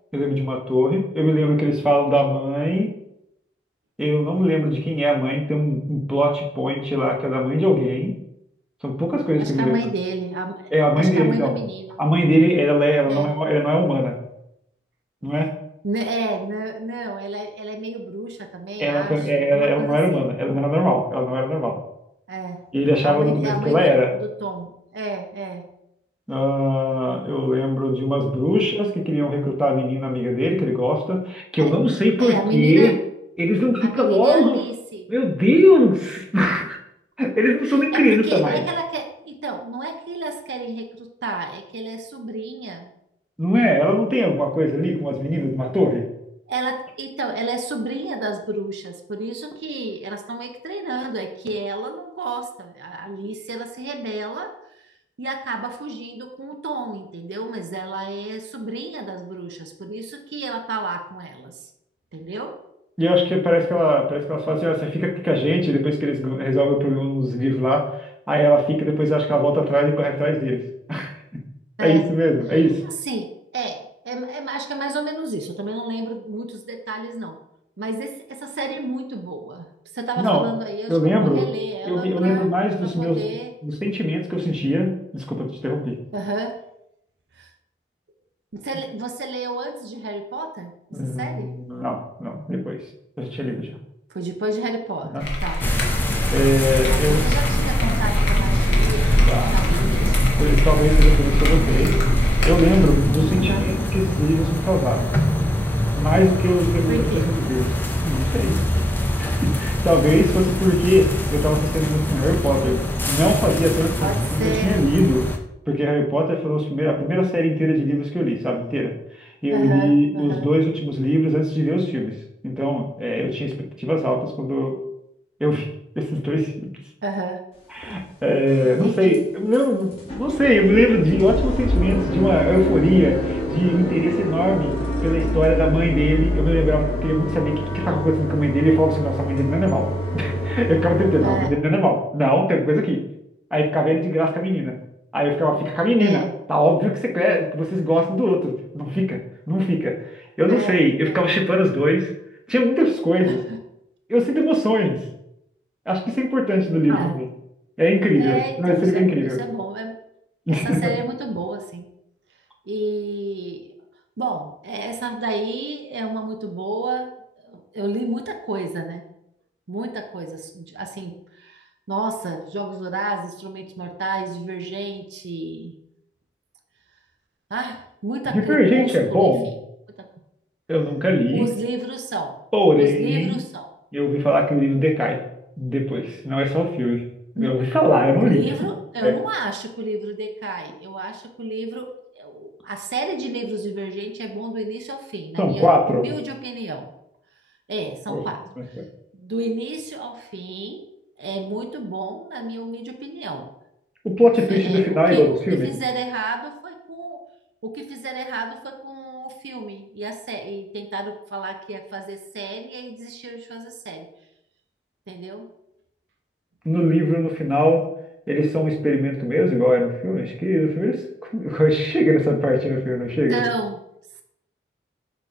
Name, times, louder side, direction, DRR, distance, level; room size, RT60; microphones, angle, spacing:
voice 1, 0.1-2.9 4.0-8.1 8.8-9.8 10.7-11.6 12.0-14.2 15.2-15.5 18.8-21.8 22.7-24.1 26.3-32.9 33.4-34.6 35.1-36.8 37.2-38.6 43.4-46.0 63.0-67.8 68.3-70.6 70.9-71.4 71.8-72.8 80.2-80.4 80.9-81.5 81.8-83.2 83.6-86.0 90.9-92.8 93.2-93.7 95.1-95.2 96.3-97.2 99.2-99.6 100.4-101.9 102.4-105.1 106.0-106.9 107.3-107.7 108.0-108.6 109.2-112.8 113.1-115.2 115.7-118.9 119.2-122.2 122.4-124.8 125.4-125.7 126.0-126.7 127.7-134.8 135.0-139.9 140.1-143.0 143.5-144.8 145.1-146.2 146.5-149.2 149.5-150.0 150.4-152.1 152.5-153.4 154.1-155.0 155.9-157.3 157.8-159.4 160.5-160.9 178.3-179.5 180.7-181.5 182.5-183.4 183.9-185.2 185.6-187.0 187.4-188.4 189.0-189.1 195.4-196.1 198.1-198.2 204.0-205.7 216.6-217.8 218.3-221.0 221.3-223.4, equal, 5° right, 0 dB, 0.9 m, -20 dB
voice 2, 9.4-12.0 13.1-13.4 15.8-20.3 22.3-22.6 23.0-25.7 31.6-31.8 32.2-32.9 33.8-35.1 37.9-42.9 46.5-54.5 54.8-54.9 55.2-61.5 62.1-62.6 71.8-72.0 73.1-77.4 77.8-79.7 79.9-82.5 82.8-83.5 86.1-86.6 87.4-87.5 88.5-91.5 94.1-95.7 96.9-100.7 103.3-103.7 106.9-107.3 114.0-114.7 119.5-120.5 127.0-127.4 128.8-129.3 141.2-141.5 146.0-146.3 150.5-151.3 153.2-153.6 156.9-157.2 158.1-160.0 160.5-161.9 162.7-163.7 164.2-167.1 167.4-169.0 169.7-175.7 177.5-179.3 180.0-180.1 181.3-182.3 182.7-183.7 187.4-187.5 188.2-191.9 192.2-196.9 197.7-198.4 199.1-200.9 201.2-203.5 204.5-207.2 207.6-214.1 215.1-215.5 223.3-223.8, right 2 dB, 75° right, 5 dB, 0.6 m, -29 dB
sound 1, 95.2-103.0, equal, 75° left, 1.4 m, -19 dB
sound 2, 95.6-115.4, left 1 dB, 10° left, 0.5 m, -23 dB
sound 3, 127.8-127.9 128.4-128.8 129.1-129.2 129.5-129.7 129.9-141.5, equal, 35° left, 1.3 m, -25 dB
6.8 x 3.1 x 5.2 m, 0.79 s
head